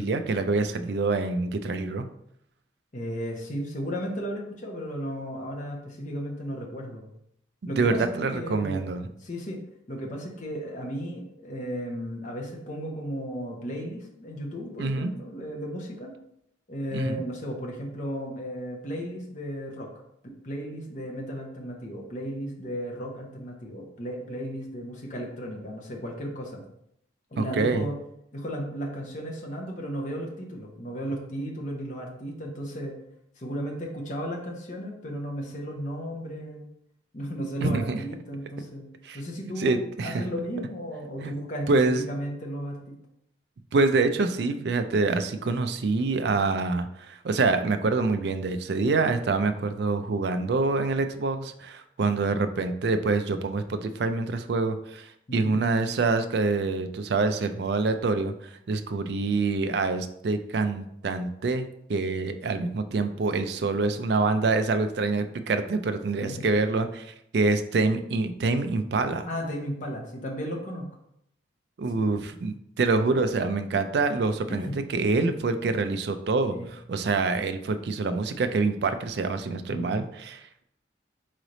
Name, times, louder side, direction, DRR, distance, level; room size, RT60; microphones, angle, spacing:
voice 1, 0.0-2.1 7.8-9.0 14.8-15.1 16.9-17.2 27.4-27.8 37.6-38.0 39.1-39.2 39.6-40.2 41.2-41.3 41.7-42.0 43.7-69.3 71.8-80.6, right 3 dB, 60° right, 9 dB, 0.4 m, -26 dB
voice 2, 2.9-7.1 7.7-8.0 8.3-8.8 9.2-9.6 9.9-16.1 16.7-19.9 20.2-26.6 27.3-28.0 28.3-33.0 33.4-36.7 37.1-38.9 39.1-43.0 55.3-55.6 66.2-66.5 69.3-70.9 71.9-72.1 74.5-74.8 76.5-76.7 79.7-80.0, equal, 40° left, -1 dB, 0.8 m, -34 dB
4.0 x 3.2 x 3.8 m, 0.74 s
head